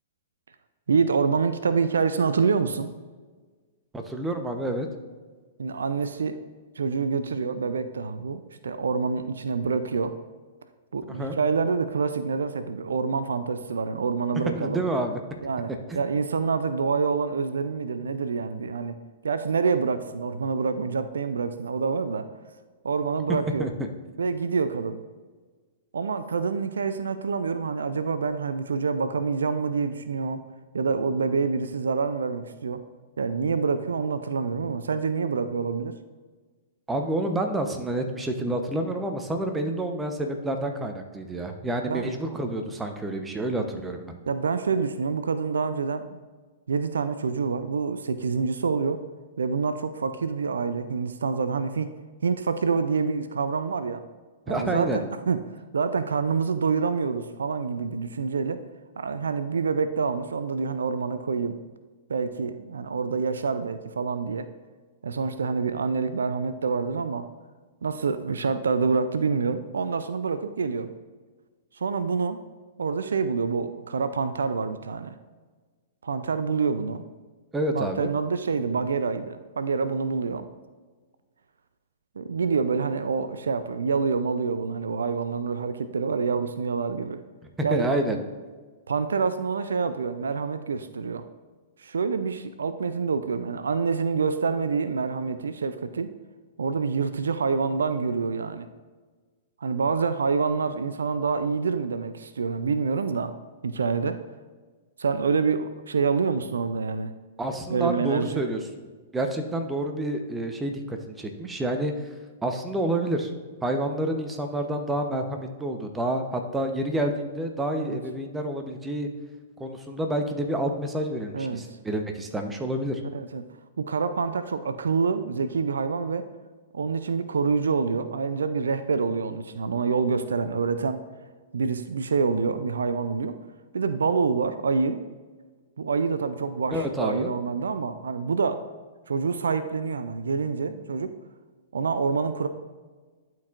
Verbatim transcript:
Yiğit Orman'ın kitabı hikayesini hatırlıyor musun? Hatırlıyorum abi, evet. Yine annesi çocuğu götürüyor. Bebek daha bu. İşte ormanın içine bırakıyor. Bu Aha. hikayelerde de klasik nedense hep bir orman fantazisi var. Yani ormana Değil mi bırakalım. abi? Yani ya insanın artık doğaya olan özlemi midir nedir yani? Yani gerçi nereye bıraksın? Ormana bırakmıyor. Caddeye mi bıraksın? O da var da. Ormana bırakıyor. Ve gidiyor kadın. Ama kadının hikayesini hatırlamıyorum. Hani acaba ben hani bu çocuğa bakamayacağım mı diye düşünüyor. Ya da o bebeğe birisi zarar mı vermek istiyor. Yani niye bırakıyor onu hatırlamıyorum ama sence niye bırakıyor olabilir? Abi onu ben de aslında net bir şekilde hatırlamıyorum ama sanırım elinde olmayan sebeplerden kaynaklıydı ya. Yani Ya, mecbur kalıyordu sanki, öyle bir şey. Öyle hatırlıyorum ben. ya ben şöyle düşünüyorum. Bu kadın daha önceden yedi tane çocuğu var. Bu sekizincisi oluyor. Ve bunlar çok fakir bir aile. Hindistan zaten hani Fi- Hint fakiri diye bir kavram var ya. Yani zaten Aynen. zaten karnımızı doyuramıyoruz falan gibi bir düşünceyle. Yani hani bir bebek daha olmuş. Onu da diyor hani ormana koyayım. Belki yani orada yaşar belki falan diye. E sonuçta hani bir annelik merhamet de vardır ama nasıl bir şartlarda bıraktı bilmiyorum. Ondan sonra bırakıp geliyor. Sonra bunu orada şey buluyor. Bu kara panter var bir tane. Panter buluyor bunu. Evet abi. Panterin adı da şeydi, Bagheera'ydı. Bagheera bunu buluyor. Gidiyor böyle hani o şey yapıyor, yalıyor malıyor bunu. Hani o hayvanların böyle hareketleri var ya, yavrusunu yalar gibi. Yani Aynen. panter aslında ona şey yapıyor, merhamet gösteriyor. Şöyle bir şey, alt metinde okuyorum. Yani annesinin göstermediği merhameti, şefkati orada bir yırtıcı hayvandan görüyor yani. Hani bazen hayvanlar insandan daha iyidir mi demek istiyorum. Bilmiyorum da hikayede. Sen öyle bir şey alıyor musun orada yani? Aslında Öyle bir abi doğru enerji. söylüyorsun. Gerçekten doğru bir e, şey dikkatini çekmiş. Yani aslında olabilir. Hayvanların insanlardan daha merhametli olduğu, daha hatta yeri geldiğinde daha iyi ebeveynler olabileceği konusunda belki de bir alt mesaj verilmiş, is- Evet. verilmek istenmiş olabilir. Evet, evet. Bu kara panter çok akıllı, zeki bir hayvan ve onun için bir koruyucu oluyor. Ayrıca bir rehber oluyor onun için. Yani ona yol gösteren, öğreten birisi, bir şey oluyor, bir hayvan oluyor. Bir de balığı var, ayı. Bu ayı da tabii çok vahşi Evet bir ayı abi. normalde ama hani bu da çocuğu sahipleniyor yani. Gelince çocuk ona ormanın kur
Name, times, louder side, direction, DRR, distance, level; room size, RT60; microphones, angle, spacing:
voice 1, 0.9-2.9 5.6-6.4 6.8-10.2 10.9-14.8 15.4-15.7 16.0-19.0 19.2-22.3 22.8-23.7 24.2-25.0 25.9-30.4 30.7-32.8 33.2-35.9 41.9-42.1 44.3-46.2 46.7-49.0 49.4-51.9 52.2-54.0 54.5-55.4 55.7-58.6 59.0-61.6 62.1-64.5 65.0-67.3 67.8-70.9 71.7-72.4 72.8-75.1 76.0-77.0 77.7-80.5 82.2-87.2 87.6-87.9 88.9-91.3 91.8-96.1 96.6-98.7 99.6-103.3 103.6-104.2 105.0-107.1 107.7-108.4 117.8-118.0 121.3-121.6 123.1-123.5 123.8-126.3 126.7-131.0 131.5-133.4 133.7-135.0 135.8-138.6 139.1-141.1 141.7-142.5, right 5 dB, 75° right, 11 dB, 0.4 m, -27 dB
voice 2, 3.9-4.9 11.1-11.3 14.5-15.2 15.9-16.0 23.6-23.9 36.9-44.1 54.5-55.0 77.5-78.1 87.6-88.2 107.4-108.6 109.1-112.1 112.4-113.3 113.6-119.1 119.6-123.0 136.7-137.3, right 1 dB, 10° right, 4 dB, 0.8 m, -28 dB
11.5 x 4.5 x 2.5 m, 1.4 s
figure-of-eight pair, 105°, 0 cm